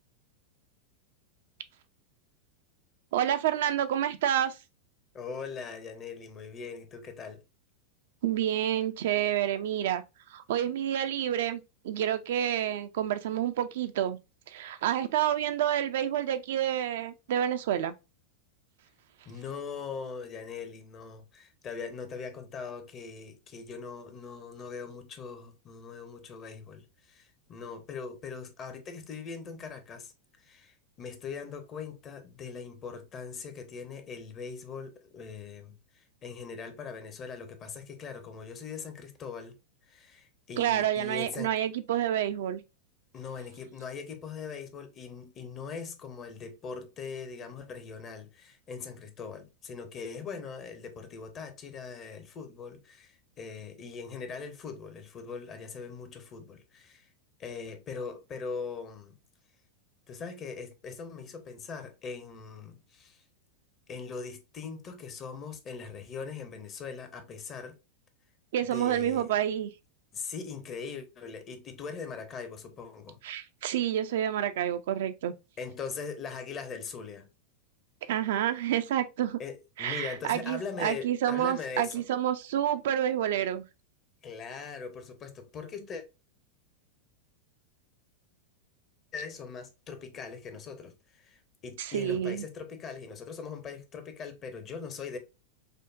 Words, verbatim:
Hola Fernando, ¿cómo estás? Hola, Yaneli, muy bien. ¿Y tú qué tal? Bien, chévere. Mira, hoy es mi día libre y quiero que conversemos un poquito. ¿Has estado viendo el béisbol de aquí de, de Venezuela? No, Yaneli, no. Te había, no te había contado que, que yo no, no, no veo mucho, no veo mucho béisbol. No, pero, pero ahorita que estoy viviendo en Caracas, me estoy dando cuenta de la importancia que tiene el béisbol eh, en general para Venezuela. Lo que pasa es que, claro, como yo soy de San Cristóbal y, Claro, ya no y en hay, no San, hay equipos de béisbol. No, en equi- no hay equipos de béisbol y, y no es como el deporte, digamos, regional en San Cristóbal, sino que es, bueno, el Deportivo Táchira, el fútbol, eh, y en general el fútbol, el fútbol, allá se ve mucho fútbol. Eh, pero, pero, mm, tú sabes que es- eso me hizo pensar en, en lo distintos que somos en las regiones en Venezuela, a pesar Que somos del mismo de... país. Sí, increíble. Y, y tú eres de Maracaibo, supongo. Sí, yo soy de Maracaibo, correcto. Entonces, las Águilas del Zulia. Ajá, exacto. Eh, mira, entonces Aquí, háblame aquí de, háblame somos, de aquí eso. somos súper beisboleros. Claro, por supuesto, porque ustedes son más tropicales que nosotros. Y, y en los países Sí. tropicales, y nosotros somos un país tropical, pero yo no soy de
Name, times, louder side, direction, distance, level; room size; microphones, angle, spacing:
voice 1, 3.1-4.6 8.2-10.0 10.3-14.2 14.5-17.9 40.6-42.6 68.5-69.7 73.2-75.3 78.1-79.4 79.8-83.6 91.8-92.4, right 11 dB, 55° right, 0.3 m, -29 dB
voice 2, 5.1-7.4 19.3-30.1 30.4-39.6 39.9-41.5 43.1-57.1 57.4-59.2 60.1-63.2 63.9-67.8 68.7-69.3 70.1-73.2 75.6-77.3 79.4-82.0 84.2-86.0 89.1-95.2, left 5 dB, 30° left, 0.7 m, -41 dB
5.0 x 2.1 x 2.4 m
figure-of-eight pair, 90°, 0 cm